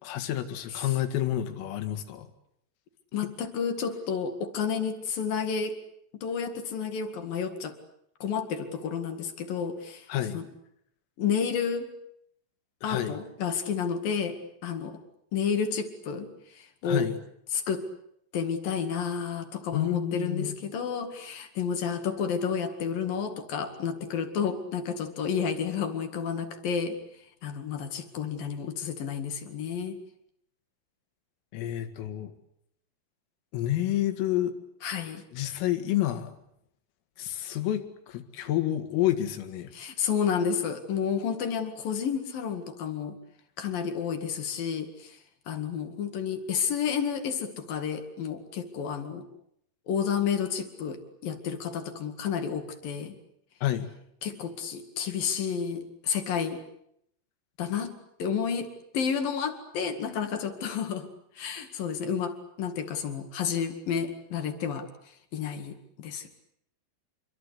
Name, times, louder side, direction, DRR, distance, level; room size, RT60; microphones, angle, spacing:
voice 1, 0.0-2.3 10.1-10.4 12.8-13.1 16.8-17.2 19.7-20.6 31.5-32.3 33.5-34.6 35.3-36.4 37.2-39.7 53.6-53.9, left 12 dB, 80° left, 8 dB, 4.7 m, -29 dB
voice 2, 3.1-5.8 6.1-7.8 8.2-10.1 10.3-10.4 11.2-11.9 12.8-15.0 15.3-17.1 17.5-17.9 18.3-27.0 27.4-30.0 34.8-35.2 39.7-43.2 43.6-45.2 45.5-49.3 49.9-53.2 54.2-56.6 57.6-57.9 58.2-61.1 61.3-64.9 65.3-66.3, left 7 dB, 55° left, 6 dB, 3.2 m, -31 dB
27.0 x 24.0 x 8.2 m, 0.74 s
omnidirectional pair, 5.9 m